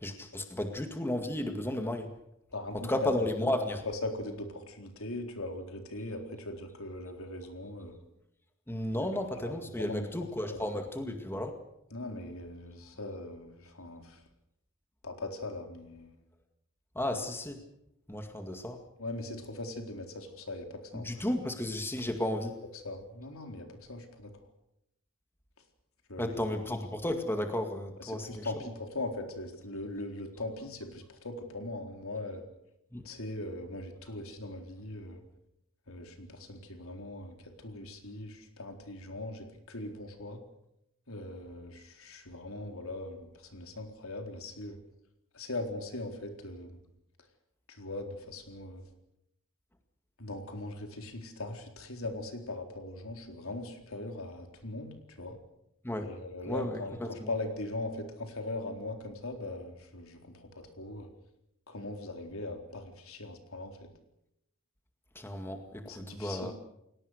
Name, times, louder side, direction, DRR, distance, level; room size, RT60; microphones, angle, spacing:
voice 1, 0.0-2.1 2.7-3.8 8.7-11.6 17.0-17.6 18.1-18.8 20.9-22.6 26.2-28.5 32.9-33.0 55.8-56.1 56.5-57.3 65.2-66.5, left 1 dB, 10° left, 5 dB, 2.1 m, -33 dB
voice 2, 2.5-3.5 3.9-8.0 9.0-9.1 9.4-10.1 10.5-10.6 11.9-14.2 15.0-16.2 19.0-21.1 22.8-24.3 26.1-26.6 28.0-32.4 33.0-35.2 35.9-40.4 41.1-44.8 45.3-46.8 47.7-48.9 50.2-55.4 56.0-61.1 61.7-63.9 65.8-66.5, left 2 dB, 85° left, 4 dB, 4.2 m, -40 dB
29.5 x 18.0 x 6.7 m, 0.81 s
head